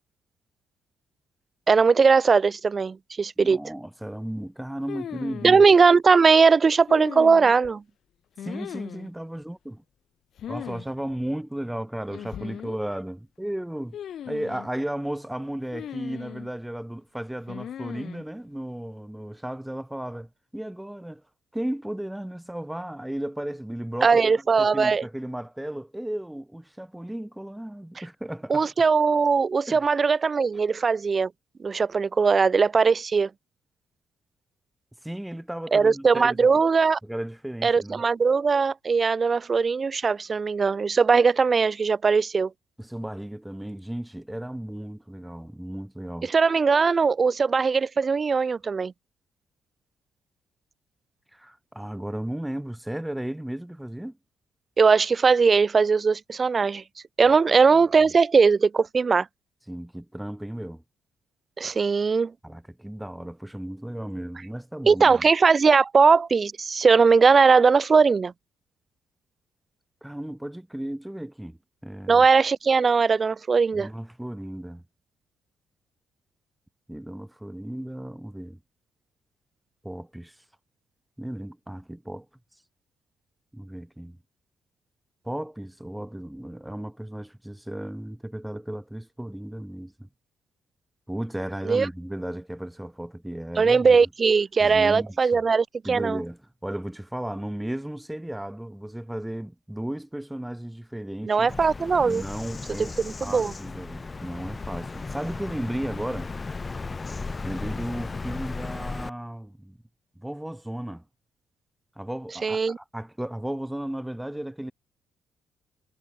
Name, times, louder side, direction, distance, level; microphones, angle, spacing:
voice 1, 1.7-3.6 5.4-7.8 24.0-25.0 28.5-31.3 31.6-33.3 35.7-37.0 37.6-42.5 46.2-48.9 54.8-56.8 57.2-59.3 61.6-62.3 64.8-68.3 72.1-73.9 91.7-91.9 93.6-96.2 101.2-102.2 103.0-103.5 112.4-112.8, right 5 dB, 35° right, 0.6 m, -20 dB
voice 2, 3.4-5.6 8.4-9.8 10.5-14.0 14.3-21.2 21.5-28.7 29.7-29.8 35.0-36.5 37.0-38.0 42.8-46.3 51.3-54.2 57.3-57.6 59.7-60.8 62.4-65.3 70.0-71.6 71.8-72.2 73.7-74.8 76.9-78.6 79.8-80.4 81.2-82.3 83.5-84.2 85.2-90.1 91.1-94.0 94.6-95.4 95.8-101.5 102.0-106.3 107.4-109.8 110.2-111.0 112.0-114.7, right 1 dB, 5° right, 1.9 m, -35 dB
sound 1, 4.9-5.6 6.9-7.7 8.4-9.1 10.4-10.8 11.1-11.2 12.1-12.8 13.9-14.7 15.7-16.5 17.5-18.2, left 10 dB, 65° left, 1.0 m, -38 dB
Bird vocalization bird call bird song, 101.5-109.1, left 4 dB, 25° left, 3.4 m, -35 dB
cardioid pair, 90°, 0 cm